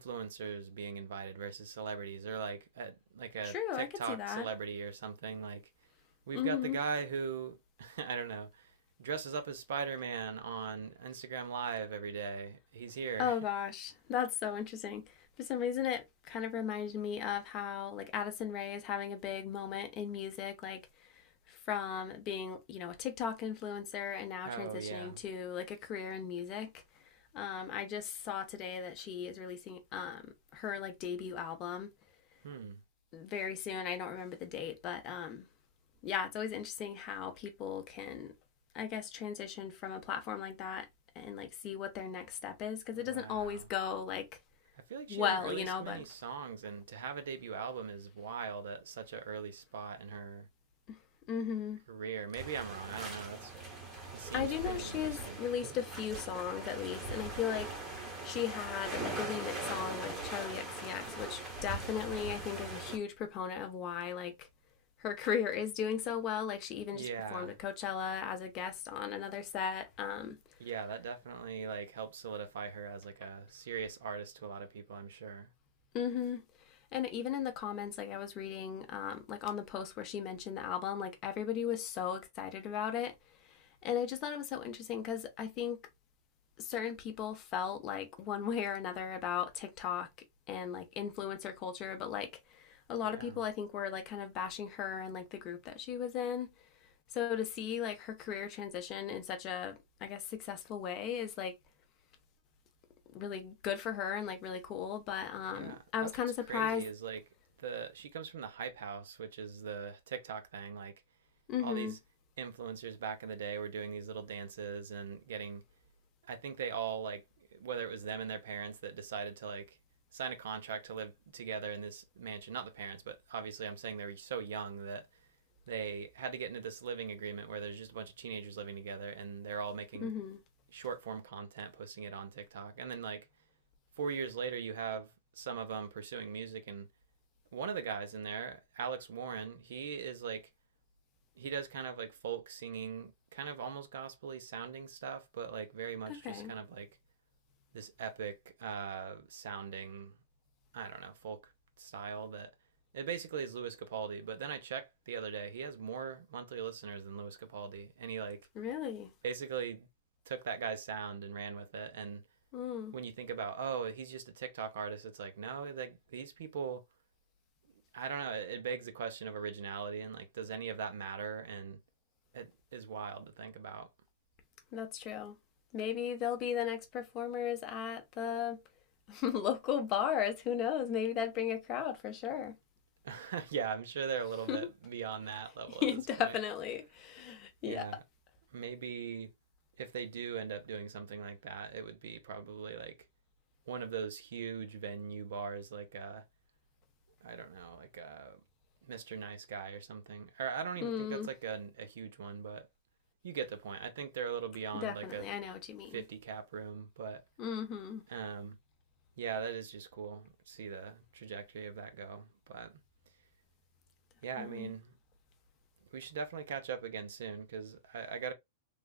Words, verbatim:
influencers being invited versus celebrities, or like a, like a True, TikTok celebrity or something. Like we've mm-hmm. got the guy who I don't know dresses up as Spider-Man on Instagram Live every day. He's here. Oh gosh, that's so interesting. For some reason, it kind of reminded me of how like Addison Rae is having a big moment in music, like from being, you know, a TikTok influencer and now transitioning oh, yeah. to like a career in music. Um, I just saw today that she is releasing um her like debut album hmm. very soon. I don't remember the date, but um, yeah, it's always interesting how people can, I guess, transition from a platform like that and like see what their next step is, because it doesn't wow. always go like I feel like she well, released you know, many but songs, and to have a debut album is wild at such an early spot in her mm-hmm. career. Maybe I'm wrong. I don't know. That's, that's I do know she's released a few songs at least, and I feel like she had like a remix song with Charlie X C X, which definitely I think is a huge proponent of why like her career is doing so well. Like she even just yeah. performed at Coachella as a guest on another set. Um, yeah, that definitely like helped solidify her as like a serious artist to a lot of people, I'm sure. Mm-hmm. And even in the comments, like I was reading, um, like on the post where she mentioned the album, like everybody was so excited about it. And I just thought it was so interesting because I think certain people felt like one way or another about TikTok and like influencer culture, but like a lot yeah. of people I think were like kind of bashing her and like the group that she was in. So to see like her career transition in such a, I guess, successful way is like really good for her and like really cool. But um, yeah. I was kind of surprised. Is like the she comes from the Hype House, which is the TikTok thing. Like mm-hmm. all these influencers back in the day were doing these little dances and getting. I think they all like whether it was them and their parents that decided to like sign a contract to live together in this mansion. Not the parents, but obviously I'm saying they were so young that they had to get into this living agreement where there's just a bunch of teenagers living together and they're all making mm-hmm. short form content, posting it on TikTok. And then like four years later, you have some of them pursuing music. And one of the guys in there, Alex Warren, he is like, he does kind of like folk singing, kind of almost gospel-y sounding stuff, but like very much okay. just kind of like this epic uh, sounding, I don't know, folk style that it basically is Lewis Capaldi. But then I checked the other day, he has more monthly listeners than Lewis Capaldi. And he like really basically took that guy's sound and ran with it. And mm. when you think about, oh, he's just a TikTok artist, it's like, no, like these people, I don't know, it begs the question of originality and like, does any of that matter? And it is wild to think about. That's true. Maybe they'll be the next performers at the local bars. Who knows? Maybe that'd bring a crowd for sure. Yeah, I'm sure they're a little bit beyond that level. Definitely. Yeah. yeah. Maybe if they do end up doing something like that, it would be probably like one of those huge venue bars like uh I don't know, like a Mister Nice Guy or something. Or I don't even mm. think that's like a, a huge one, but you get the point. I think they're a little beyond Definitely. like a I know what you mean. fifty cap room, but mm-hmm. um, yeah, that is just cool to see the trajectory of that go. But yeah, I mean, we should definitely catch up again soon because I, I got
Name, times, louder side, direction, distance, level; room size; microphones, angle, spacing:
voice 1, 0.0-5.6 6.3-8.7 9.0-13.4 24.4-25.2 32.4-32.8 42.9-43.7 44.9-50.5 51.9-53.6 54.1-55.4 66.9-67.6 70.6-75.5 93.0-93.4 105.5-106.1 106.5-107.2 107.6-110.9 111.6-112.0 112.4-115.6 116.3-117.2 117.5-119.7 120.1-125.1 125.7-130.1 130.7-133.3 134.0-135.1 135.4-136.9 137.5-140.5 141.4-146.9 147.7-150.2 150.7-151.5 151.8-152.5 152.9-158.4 159.2-159.9 160.3-162.2 162.9-166.8 167.9-171.8 172.3-173.9 183.0-185.9 186.2-186.3 187.7-188.0 188.5-189.3 189.8-193.0 193.7-196.2 197.2-198.4 198.8-202.7 203.2-205.3 205.9-207.2 208.1-208.6 209.2-212.7 214.2-214.9 215.9-218.3, right 6 dB, 75° right, 0.6 m, -40 dB
voice 2, 3.4-4.5 6.3-6.8 13.2-26.8 27.3-31.9 33.1-35.5 36.0-38.3 38.7-40.9 41.2-44.3 45.1-46.0 50.9-51.0 51.3-51.8 54.3-57.7 58.2-64.5 65.0-70.4 75.9-83.1 83.4-85.8 86.6-90.1 90.5-96.5 96.8-101.6 103.1-106.9 111.5-112.0 130.0-130.4 146.1-146.5 158.6-159.1 162.5-163.0 174.7-175.4 175.7-178.6 179.1-182.6 184.5-184.6 185.7-187.9 200.8-201.3 204.7-206.0 207.4-208.1 214.4-214.7, left 8 dB, 25° left, 0.5 m, -37 dB
sound 1, 52.3-63.0, right 3 dB, 15° right, 0.8 m, -41 dB
3.2 x 2.4 x 2.3 m
supercardioid pair, 180°, 0 cm